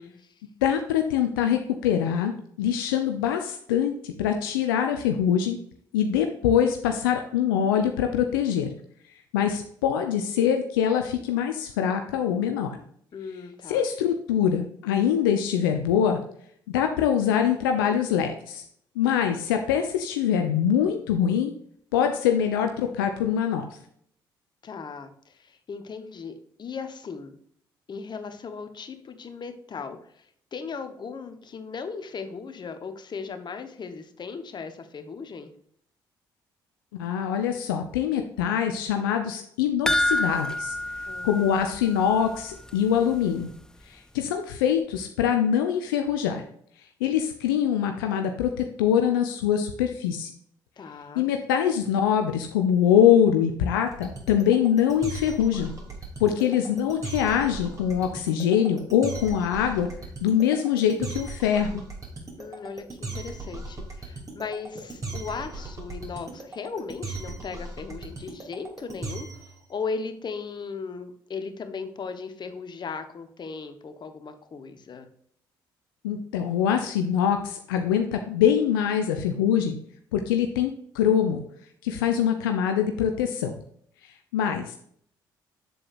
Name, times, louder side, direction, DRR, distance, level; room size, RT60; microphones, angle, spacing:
voice 1, 0.0-0.4 13.1-13.9 19.1-19.3 24.6-27.4 27.9-35.5 41.1-41.4 50.8-51.3 56.2-56.6 62.4-75.1, left 5 dB, 40° left, 9 dB, 1.1 m, -37 dB
voice 2, 0.6-2.3 2.6-5.6 5.9-8.7 9.3-12.8 13.7-16.2 16.7-18.6 19.0-21.5 21.9-23.6 37.0-40.7 41.2-43.5 43.9-46.4 47.0-48.5 48.8-50.3 51.2-55.7 56.2-59.9 60.2-61.8 76.0-79.8 80.1-81.4 81.8-83.6 84.3-84.8, left 9 dB, 75° left, 5 dB, 0.6 m, -24 dB
sound 1, 39.9-42.4 42.7-42.8 43.2-43.3, left 1 dB, 5° left, 0.4 m, -27 dB
sound 2, 53.9-69.5, right 3 dB, 30° right, 2.8 m, -37 dB
7.9 x 7.5 x 2.5 m, 0.64 s
figure-of-eight pair, 45°, 11 cm